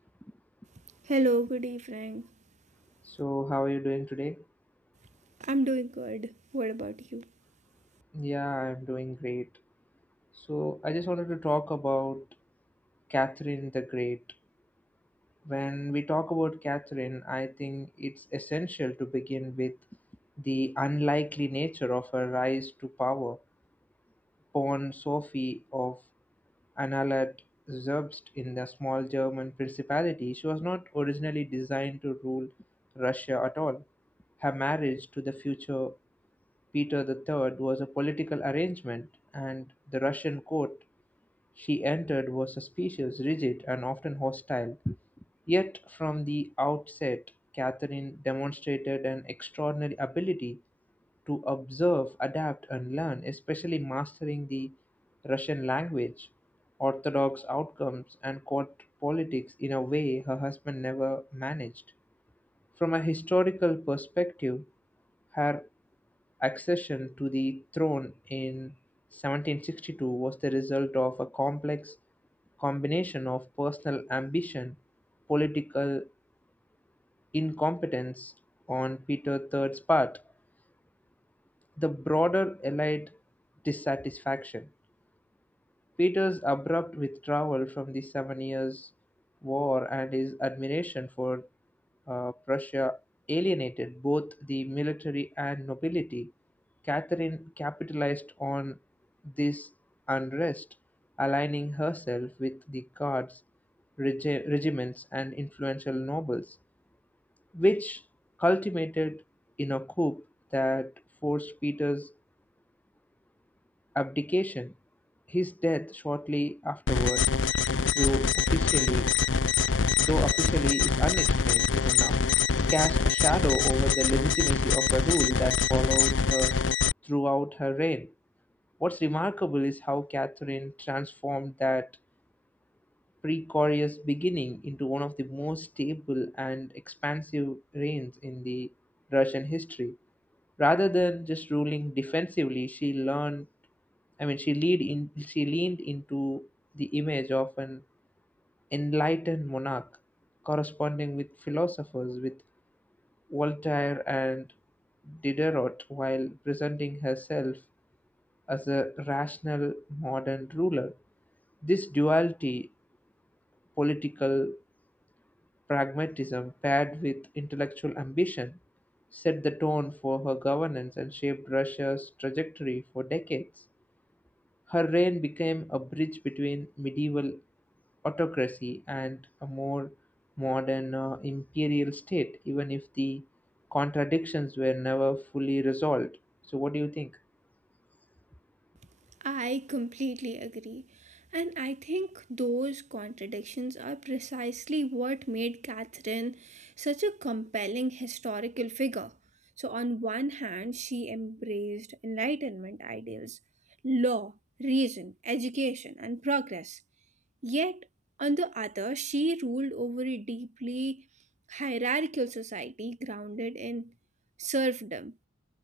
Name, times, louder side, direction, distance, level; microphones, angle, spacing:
voice 1, 1.0-2.3 5.4-7.2 189.2-199.1 199.6-203.4 203.8-204.3 204.6-206.8 207.4-207.9 208.2-211.0 211.5-213.9 214.4-215.1, right 2 dB, 35° right, 1.7 m, -32 dB
voice 2, 3.0-4.4 8.1-9.5 10.3-12.2 13.1-14.2 15.4-19.8 20.4-23.4 24.5-26.0 26.8-27.4 27.7-32.5 32.9-33.8 34.4-36.0 36.7-39.1 39.3-40.8 41.6-45.0 45.5-47.2 47.5-50.6 51.3-54.7 55.2-56.3 56.8-58.7 59.0-61.7 62.8-64.6 65.3-65.7 66.4-68.7 69.1-72.0 72.6-74.8 75.3-76.1 77.3-78.3 78.7-80.2 81.8-83.2 83.6-84.7 86.0-88.9 89.4-91.5 92.1-93.0 93.3-96.3 96.9-98.8 99.2-99.7 100.1-100.7 101.2-103.4 104.0-106.5 107.5-108.0 108.4-109.2 109.6-110.2 110.5-110.9 111.2-112.1 113.9-114.7 115.3-117.2 117.9-119.1 120.0-122.2 122.7-126.6 127.0-128.1 128.8-131.9 133.2-138.7 139.1-140.0 140.6-143.5 144.2-146.5 146.7-147.8 148.7-149.9 150.4-152.4 153.3-154.5 155.1-157.6 158.5-161.0 161.6-162.7 163.8-164.6 165.7-168.6 169.1-173.5 174.7-177.4 178.0-179.9 180.4-183.2 183.7-186.2 186.5-187.1, left 1 dB, 10° left, 1.6 m, -30 dB
sound 1, 116.9-126.9, left 6 dB, 65° left, 0.7 m, -25 dB
head